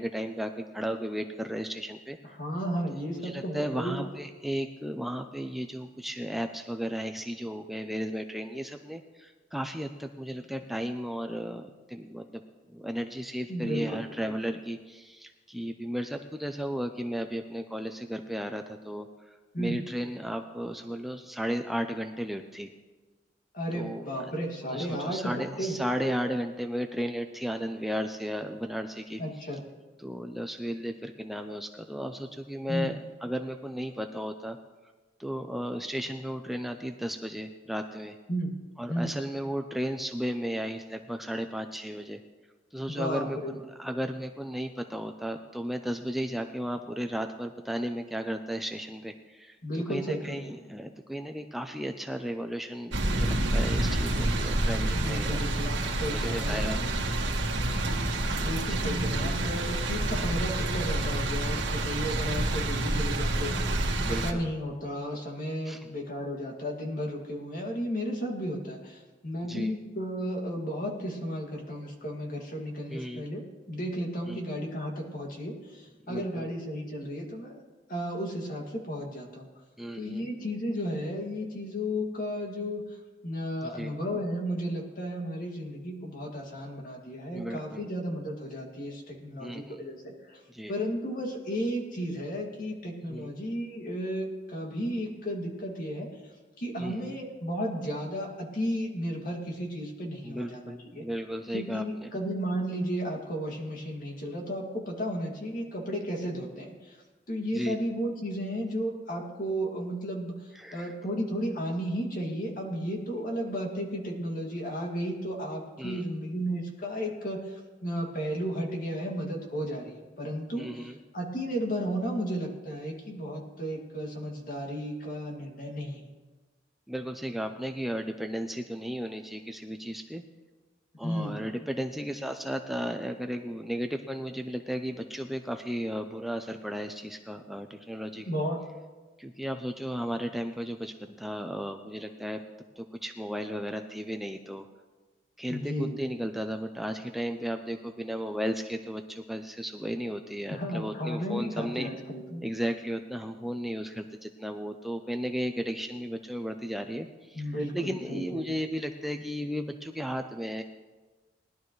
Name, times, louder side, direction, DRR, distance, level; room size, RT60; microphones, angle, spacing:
voice 1, 0.0-2.2 3.1-12.4 12.7-22.7 23.7-24.3 24.7-29.2 30.0-34.6 35.2-38.2 38.8-42.2 42.7-49.6 49.9-55.5 56.0-56.8 58.7-58.8 64.0-64.4 65.6-65.8 69.4-69.7 72.9-73.3 74.3-74.4 76.0-76.5 79.8-80.3 83.6-83.9 87.3-87.8 89.4-89.8 90.5-90.7 93.1-93.4 96.8-97.2 100.2-102.1 107.5-107.8 110.5-110.9 115.8-116.0 120.6-121.0 126.9-130.2 131.0-138.4 139.2-142.4 142.8-144.7 145.4-151.9 152.4-160.6, equal, ahead, 5 dB, 0.4 m, -34 dB
voice 2, 2.4-4.0 13.5-14.0 19.5-19.8 23.5-25.7 29.2-29.6 32.7-32.9 38.3-38.6 38.9-39.1 42.9-43.5 49.6-50.6 54.9-56.6 58.3-63.8 64.1-77.6 77.9-79.5 80.0-83.0 83.2-90.4 90.7-96.3 96.6-101.0 101.5-107.0 107.3-120.9 121.1-126.0 131.0-131.4 138.3-138.6 145.5-146.0 150.5-152.4 157.3-158.4, equal, 50° left, 0 dB, 2.2 m, -33 dB
sound 1, 52.9-64.3, right 1 dB, 85° right, 1.6 m, -28 dB
19.5 x 12.0 x 3.2 m, 1.3 s
head